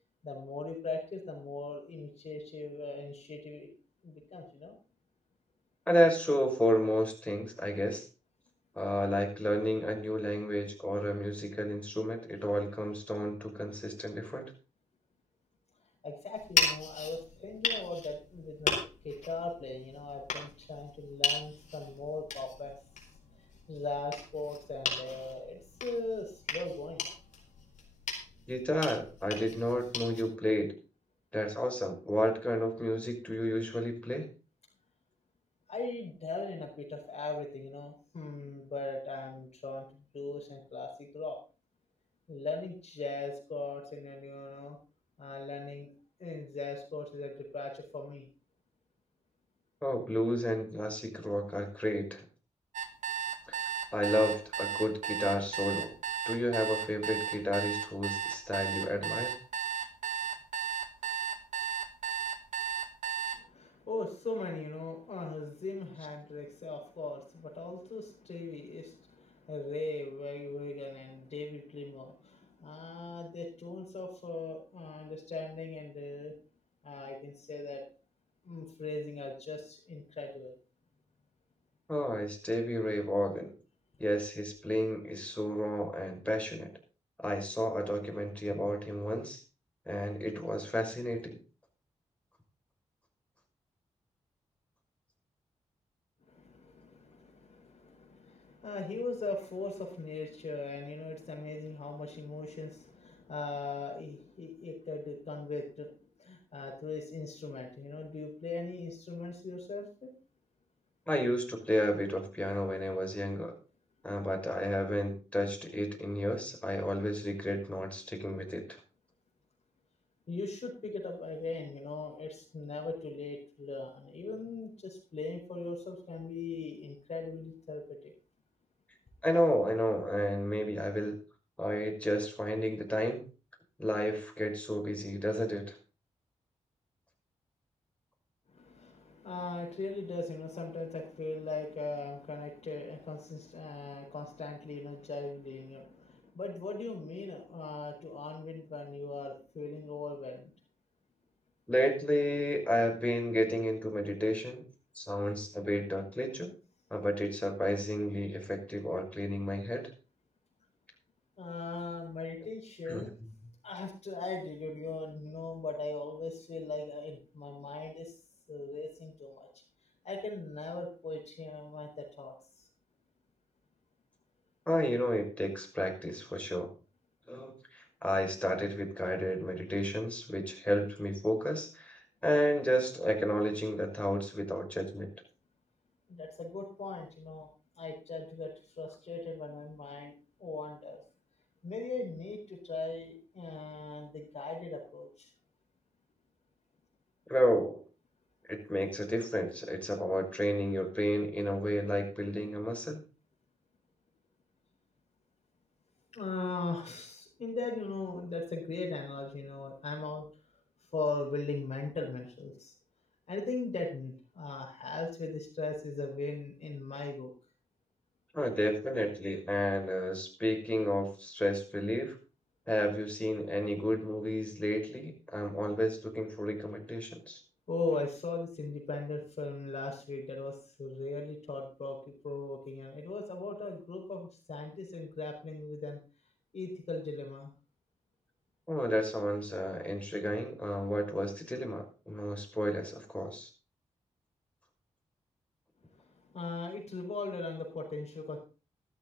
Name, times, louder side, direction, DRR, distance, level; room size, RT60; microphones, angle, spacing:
voice 1, 0.2-3.7 4.0-4.8 16.0-22.7 23.7-27.0 35.7-39.8 40.1-41.4 42.3-44.8 45.2-45.9 46.2-48.3 63.3-76.3 76.8-77.8 78.4-80.5 96.2-105.9 106.2-110.1 120.3-128.1 138.5-150.5 161.4-163.1 163.6-168.2 168.5-169.6 170.0-172.7 186.1-187.5 187.8-190.1 190.4-191.0 191.6-195.3 206.1-210.2 210.8-212.7 213.3-217.3 227.7-232.0 232.2-236.0 236.5-237.5 245.9-248.4, left 3 dB, 60° left, -3 dB, 4.9 m, -39 dB
voice 2, 5.9-8.0 8.7-14.5 28.5-30.7 31.3-34.3 49.8-52.3 53.5-53.6 53.9-55.9 56.2-59.3 81.9-83.5 84.0-86.7 87.2-89.4 89.9-91.4 111.1-113.5 114.0-118.8 129.2-131.1 131.6-133.3 133.8-135.8 151.7-154.7 154.9-156.5 156.9-159.9 162.9-163.1 174.7-176.7 177.3-185.1 197.3-197.8 198.5-203.0 218.3-222.2 222.7-227.4 238.7-243.5, equal, 10° left, 2 dB, 6.1 m, -32 dB
Wooden spoons, 16.3-30.2, left 5 dB, 90° left, 4.2 m, -37 dB
sound 1, 52.7-63.4, right 8 dB, 80° right, 1.5 m, -34 dB
14.0 x 13.0 x 4.1 m, 0.33 s
cardioid pair, 60°, 13 cm